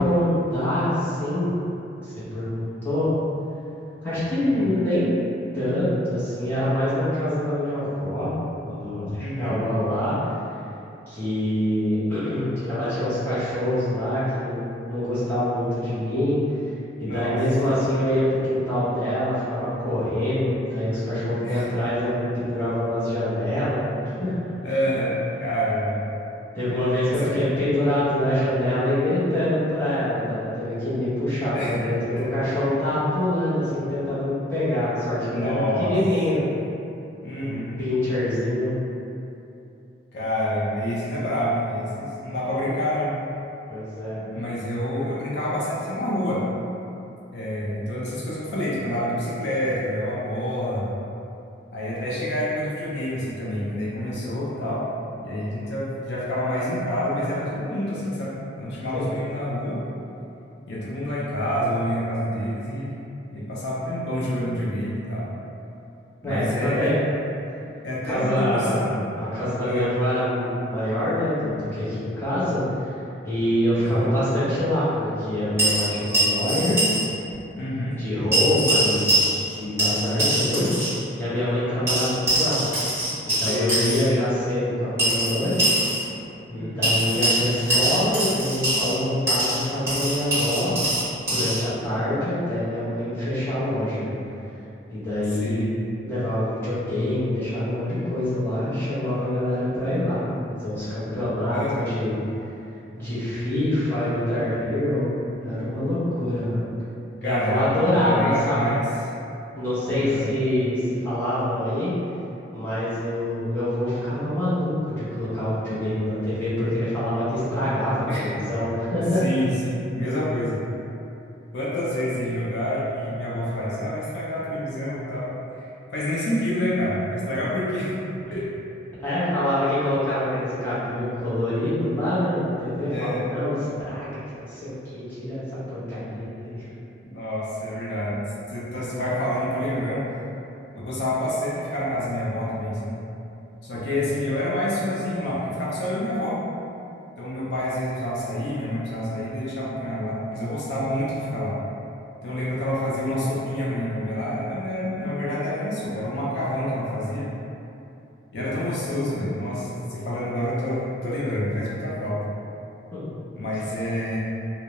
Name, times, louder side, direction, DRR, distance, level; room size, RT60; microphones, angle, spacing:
voice 1, 0.0-1.5 2.0-3.1 4.0-5.1 5.5-8.3 8.6-10.2 11.1-16.4 17.0-24.4 26.5-36.4 37.4-38.7 43.7-44.2 58.9-59.1 66.2-67.0 68.0-72.9 73.2-76.8 78.0-79.3 79.6-80.7 81.2-82.7 83.2-85.6 86.5-90.7 91.3-94.1 94.9-95.8 96.1-100.2 100.5-102.1 102.9-105.1 105.4-106.6 107.2-108.6 109.6-111.9 112.5-119.2 128.2-128.3 129.0-135.4 135.7-136.6 162.9-163.1 163.7-163.8, left 1 dB, 10° left, -13 dB, 0.7 m, -25 dB
voice 2, 4.4-4.7 9.2-9.6 17.1-17.4 21.4-21.7 24.6-26.0 27.1-27.4 31.5-31.7 32.2-32.3 35.3-35.9 37.2-37.7 40.1-43.1 44.3-46.5 47.3-50.9 51.7-54.9 55.2-59.8 60.7-63.0 63.3-65.3 66.2-66.9 67.8-68.9 69.6-69.9 73.7-74.1 77.6-78.0 83.3-83.7 86.5-86.9 95.4-95.7 101.5-101.9 107.2-107.7 108.0-108.8 109.9-110.3 118.1-118.3 119.2-120.6 121.5-125.3 125.6-128.0 128.3-128.5 132.9-133.2 137.1-138.2 138.5-140.1 140.7-143.0 143.6-146.4 147.2-151.6 152.2-157.3 158.3-162.2 163.3-164.2, left 1 dB, 65° left, -7 dB, 0.4 m, -27 dB
Coins Falling, 75.6-77.1 77.3-77.4 78.3-79.5 79.8-81.0 81.9-84.0 85.0-86.0 86.8-89.0 89.3-91.6, right 1 dB, 15° right, 1.0 m, -23 dB
2.2 x 2.0 x 2.8 m, 2.7 s
head